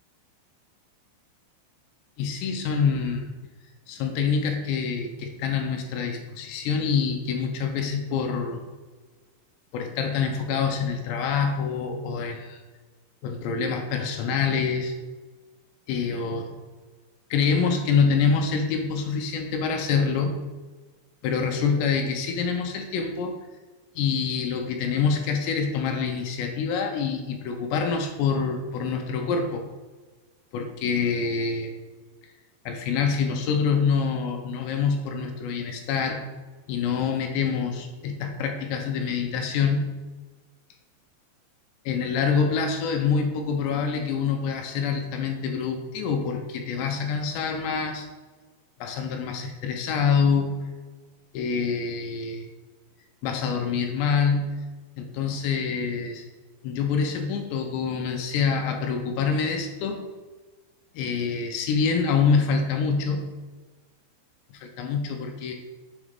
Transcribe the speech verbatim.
Y sí, son, son técnicas que, que están a nuestra disposición y que muchas veces por, por estar tan enfocados en el trabajo o en, o en problemas personales, eh, o creemos que no tenemos el tiempo suficiente para hacerlo, pero resulta de que sí tenemos el tiempo y lo que tenemos que hacer es tomar la iniciativa y, y preocuparnos por, por nuestro cuerpo, porque al final si nosotros no, no vemos por nuestro bienestar y no metemos estas prácticas de meditación, en el largo plazo es muy poco probable que uno pueda ser altamente productivo porque te vas a cansar más, vas a andar más estresado, eh, vas a dormir mal. Entonces, yo por ese punto comencé a, a preocuparme de esto, eh, si bien aún me falta mucho, me falta mucho porque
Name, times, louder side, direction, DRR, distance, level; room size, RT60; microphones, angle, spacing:
voice 1, 2.2-3.3 3.9-8.6 9.7-12.6 13.2-14.9 15.9-16.5 17.3-20.4 21.2-23.3 24.0-29.6 30.5-31.7 32.7-36.2 36.7-39.8 41.9-48.1 48.8-50.5 51.3-52.4 53.2-54.5 55.0-56.2 56.6-60.0 61.0-63.3 64.5-65.5, left 5 dB, 80° left, 4 dB, 2.6 m, -26 dB
7.3 x 3.9 x 5.1 m, 1.3 s
omnidirectional pair, 5.4 m